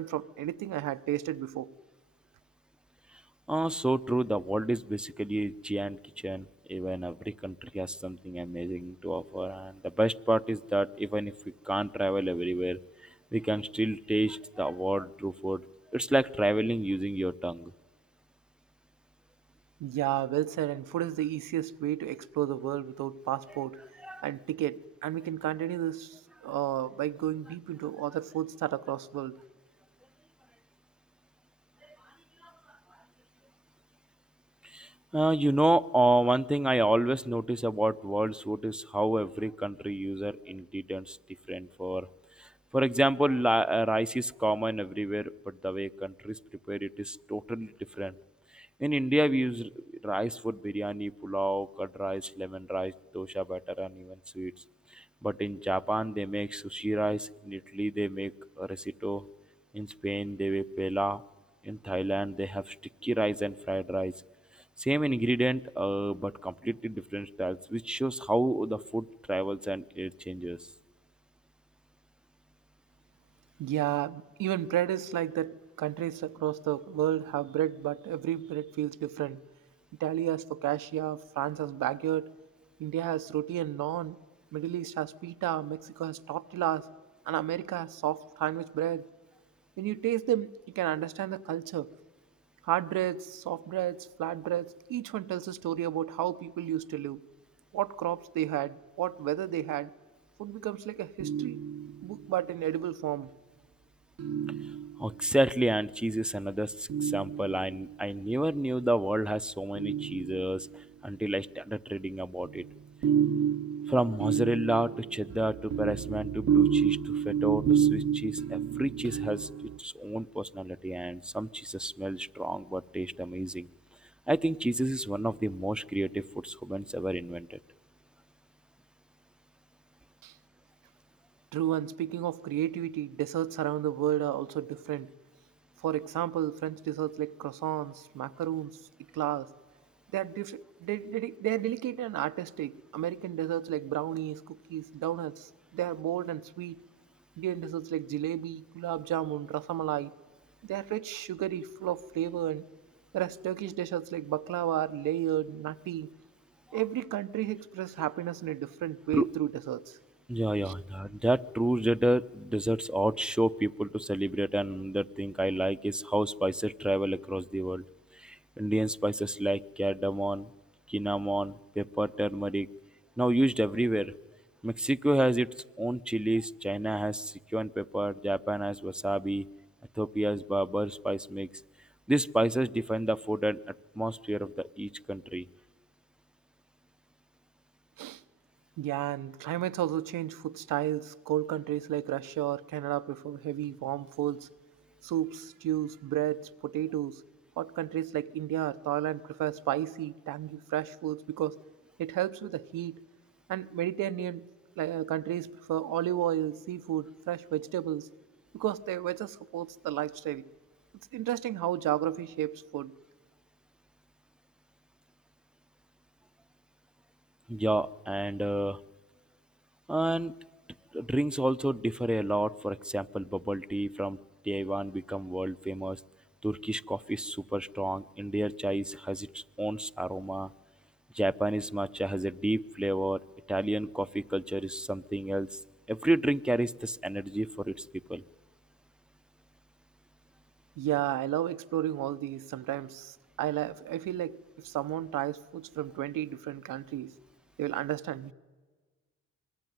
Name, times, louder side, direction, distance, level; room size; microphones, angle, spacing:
voice 1, 0.0-1.7 19.8-23.8 24.2-29.4 73.6-79.4 80.0-82.3 82.8-84.2 84.5-86.9 87.3-89.1 89.8-91.9 92.6-97.2 97.7-99.9 100.4-101.6 102.0-103.3 130.2-130.3 131.5-135.1 135.8-138.7 139.1-139.5 140.1-146.8 147.4-150.1 150.6-152.7 153.1-156.1 156.7-160.0 160.7-160.8 188.0-188.2 188.8-194.5 195.0-197.2 197.6-201.6 202.0-203.0 203.5-204.5 204.8-208.1 208.5-210.4 211.1-212.9 240.8-247.1 247.6-248.3, right 12 dB, 90° right, 0.9 m, -32 dB
voice 2, 3.5-11.3 11.6-12.8 13.3-15.6 15.9-17.7 24.0-24.2 32.4-32.5 34.6-41.2 41.5-42.1 42.4-46.4 46.7-47.7 48.0-48.1 48.5-54.5 54.9-58.3 58.6-59.2 59.7-61.2 61.6-62.8 63.0-64.1 64.8-70.6 105.0-110.7 111.0-112.6 113.9-119.5 119.8-123.7 124.3-127.6 156.7-156.8 159.1-159.3 160.3-167.8 168.1-170.5 170.9-172.7 173.2-174.1 174.6-175.5 175.8-179.4 180.0-181.5 182.1-183.6 184.0-185.5 217.5-218.8 219.9-220.3 220.9-224.2 224.4-226.0 226.4-230.5 231.1-233.2 233.5-235.6 235.9-238.2, right 1 dB, 5° right, 0.8 m, -30 dB
Small Indonesian Gong, 101.2-102.3 104.2-105.3 106.9-108.0 109.8-110.8 112.4-119.8, right 8 dB, 55° right, 0.8 m, -29 dB
26.5 x 20.5 x 9.5 m
cardioid pair, 65°, 32 cm